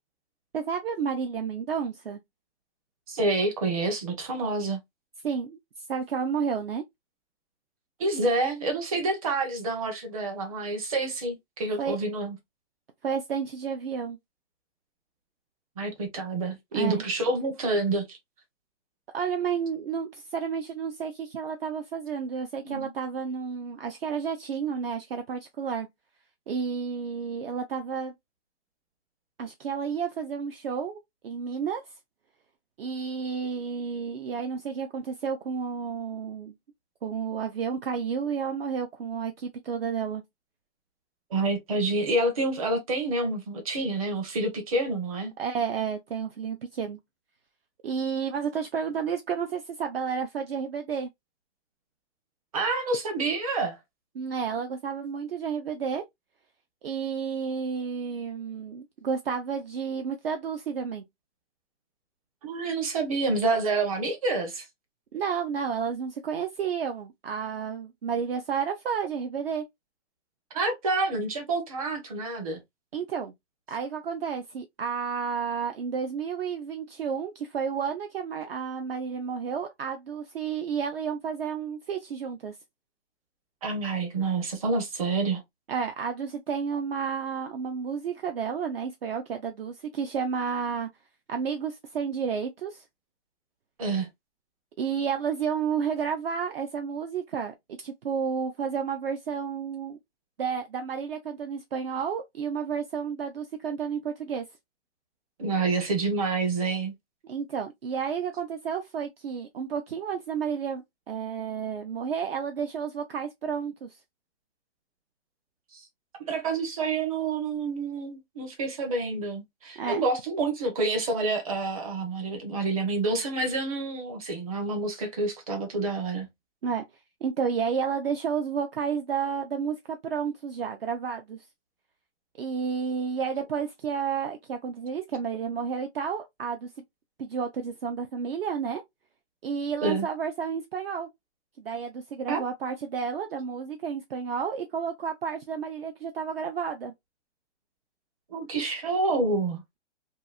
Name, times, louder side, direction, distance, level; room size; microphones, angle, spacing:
voice 1, 0.5-2.2 5.2-5.6 5.9-6.8 11.8-12.0 13.0-14.2 16.7-17.0 19.1-25.9 26.5-28.1 29.4-31.8 32.8-36.5 37.0-40.2 45.4-47.0 47.8-51.1 54.2-56.0 56.8-61.0 65.1-69.6 72.9-73.3 73.7-82.6 85.7-90.9 91.3-92.8 94.8-100.0 100.4-104.4 107.3-114.0 119.8-120.0 126.6-126.8 127.2-131.5 132.4-136.7 137.2-138.8 139.4-141.1 141.6-146.9, right 6 dB, 55° right, 0.5 m, -31 dB
voice 2, 3.1-4.8 8.0-12.4 15.8-18.2 22.6-22.9 41.3-45.3 52.5-53.8 62.4-64.6 70.5-72.6 83.6-85.4 93.8-94.1 105.4-106.9 115.7-115.8 116.3-126.3 139.8-140.1 142.3-142.4 148.3-149.6, right 3 dB, 30° right, 0.9 m, -28 dB
2.9 x 2.7 x 2.3 m
hypercardioid pair, 170°, 35 cm